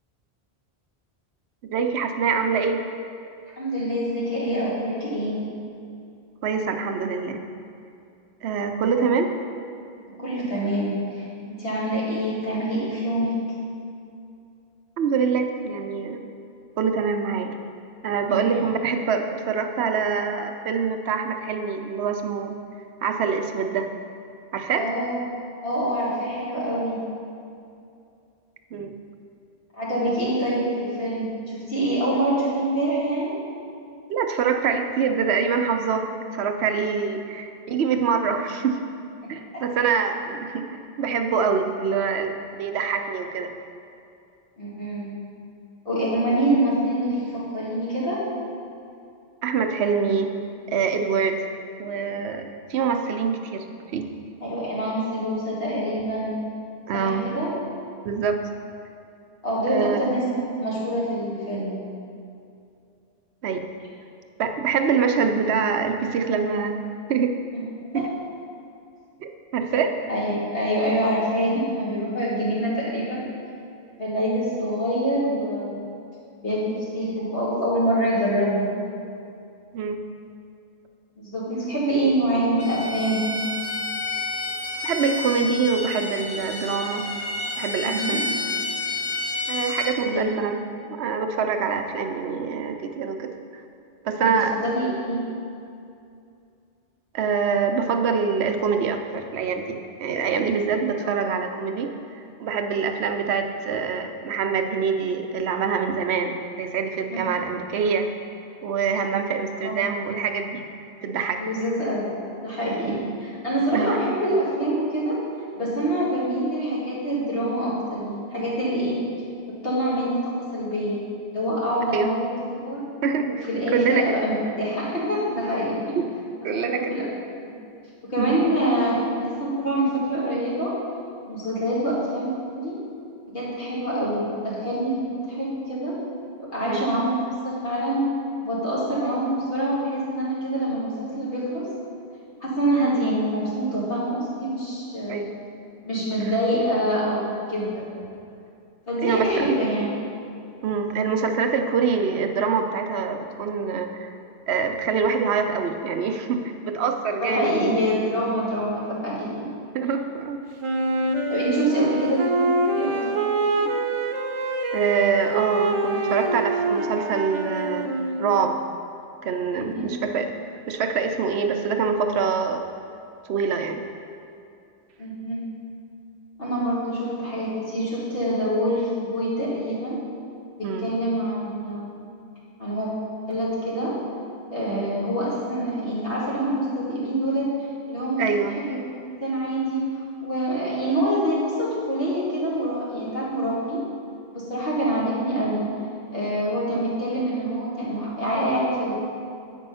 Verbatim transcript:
ازيك يا حسناء عاملة ايه؟ الحمد لله. ازيك يا ايه؟ اخبارك ايه؟ كويسة الحمد لله. آه كله تمام؟ كله تمام. انتي عامله ايه؟ بتعملي ايه في يومك؟ الحمد لله يعني كله تمام معايا. آه الحمد بقولك امبارح لله. اتف- اتفرجت على فيلم بتاع أحمد حلمي اللي هو اسمه عسل أسود ده، عارفاه؟ اه اه اه عارفاه، حلو قوي. مم. عجبك ايه طيب في الفيلم؟ شفتيه ايه؟ اول مره تشوفيه امبارح يعني؟ لا اتفرجت عليه كتير، ده تقريبا حافظاه، اتفرجت عليه يجي مية مرة. بس أنا بحبه قوي، اللي هو بيضحكني وكده. امم هما مين الممثلين اللي فيه؟ فكريني كده. أحمد حلمي، آه إدوارد، وفي ممثلين كتير فيه. ايوه، انعام سالوسة تقريبا. صح اه كده؟ بالظبط. اه، دول آه، اكتر ناس مشهوره في الفيلم. أيوة. ب- بحب المشهد بتاع الفسيخ لما عارفاه. ايوه ايوه ايوه عارفاه. لما بيروحوا الجنينه تقريبا في العيد الصغير وبياكلوا فسيخ، بيبقوا اول مره يجربوا. مم. بالظبط. انت بتحبي ايه نوعية من الافلام؟ بحب الكوميدي وبحب الدراما، بحب الأكشن. مهم. آه، حاجات مختلفة. زي أنا أنا بتفرج على أفلام يعني آه، كتير وكده. بس طب أنا بتفضلي ايه؟ أه بفضل الكوميدي أكتر الأيام دي، يعني الأيام دي بالذات بتفرج على كوميدي. وبحب الأفلام بتاعت آه، محمد هنيدي اللي عملها من زمان، زي صعيدي في الجامعة مهم. الأمريكية وهمام في اه، أمستردام والحاجات دي بتضحكني. لذيذ قوي، ده حقيقي. انا صراحة بحب الافلام وكده، بس انا بميل للحاجات الدراما اكتر، يعني الحاجات اللي ايه، بتطلع مني طاقة سلبية، اللي هو اقعد أيوه. اعيط كده وفي الاخر كلنا كده، ابقى مرتاحة. ده حقيقي. كلنا كده. لا. وكمان آه، لسه متابعة من فترة قريبة مسلسلات وأفلام كوري، بجد حلوة قوي، بتدخلني في مود حلو كده، ببقى عايشة مم. معاهم القصة فعلا، وبتأثر معاهم بسرعة، وبحس إن أنا كده لما المسلسل بيخلص حاسة إن أنا هادية ومبسوطة، فاهمة قصدي؟ مش أيوه. مش متضايقة أو كده، فدي أيوه حاجة بس حلوة يعني. مم. المسلسلات الكوري الدراما بتاعتها بتكون آه، بتخلي الواحد يعيط قوي يعني بتأثر ده جامد. حقيقي، هي دراما دراما، ده حقيقي. طب انت شفتي قبل كده أفلام كوري أو اتفرجتي؟ اه آه، كنت اتفرجت على ف- مسلسل آه، رعب. كان مش مهم. فاكرة مش فاكرة اسمه ايه، بس ده كان من فترة طويلة يعني. مهم. انا برضو شفت حاجات كتير، شفت ذا وولف بوي تقريبا، مم. بيتكلم عن عن ولد كده. آه، هو اساسا يعني عارفه اللي هم المستذئبين دولت، اللي هم ايوه. صاحي بيبقى انسان عادي، ويعني هو زي قصه طفوليه كده، مرا... يعني بتاعت مراهقين. بصراحه كان عاجبني قوي. آه، هو كان بيتكلم ان هو كان مح... قاعد في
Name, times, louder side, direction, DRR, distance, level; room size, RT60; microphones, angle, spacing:
voice 1, 1.6-2.9 6.4-7.4 8.4-9.3 15.0-16.2 16.8-17.5 18.0-22.5 23.0-23.9 24.5-24.9 28.7-29.0 34.1-38.8 39.3-43.5 49.4-50.3 50.7-51.4 51.8-53.7 53.9-54.1 56.9-57.3 58.0-58.4 59.7-60.0 63.4-63.7 64.4-66.8 67.1-67.4 67.9-68.0 69.2-69.9 79.7-80.0 84.8-87.0 87.6-88.2 89.5-90.5 90.9-93.3 94.0-94.6 97.1-108.1 108.6-110.7 111.0-111.5 112.9-113.1 113.7-114.0 121.9-122.1 123.0-123.4 123.7-124.0 126.4-126.9 128.2-128.4 136.6-136.9 145.1-145.4 146.2-146.3 149.0-149.5 150.6-154.1 154.5-157.5 159.7-160.4 164.7-167.9 168.2-168.6 169.2-170.3 170.7-172.6 173.3-173.8 180.6-180.9 188.2-188.5, right 6 dB, 80° right, 6 dB, 0.9 m, -25 dB
voice 2, 3.6-5.4 8.8-9.1 10.2-13.4 18.3-18.6 24.7-25.2 25.6-27.0 29.7-33.3 39.5-39.6 44.6-45.1 45.8-48.2 54.4-56.4 56.9-57.5 59.4-61.7 67.5-67.6 67.9-68.0 70.1-73.2 74.0-75.8 76.4-78.7 81.2-83.2 87.8-88.2 90.0-90.3 94.2-95.2 101.0-101.2 109.5-109.7 111.4-115.2 115.6-119.0 119.6-121.0 121.3-122.8 123.5-126.0 126.4-127.0 127.4-127.5 128.1-130.7 131.3-132.8 133.3-136.0 136.4-137.2 137.4-138.1 138.4-141.6 142.4-145.2 145.8-148.1 148.9-150.0 157.2-159.5 161.3-163.7 169.6-169.9 175.0-175.4 176.4-180.0 180.6-182.0 182.6-182.9 183.3-184.0 184.5-187.5 187.9-188.2 188.6-188.8 189.0-189.9 190.2-193.8 194.3-195.7 196.1-199.0, right 1 dB, 65° left, -8 dB, 2.4 m, -25 dB
Bowed string instrument, 82.6-90.0, left 2 dB, 50° left, 0.8 m, -30 dB
Wind instrument woodwind instrument, 160.6-168.6, right 2 dB, 55° right, 0.3 m, -25 dB
8.2 x 5.4 x 5.5 m, 2.5 s
omnidirectional pair, 1.1 m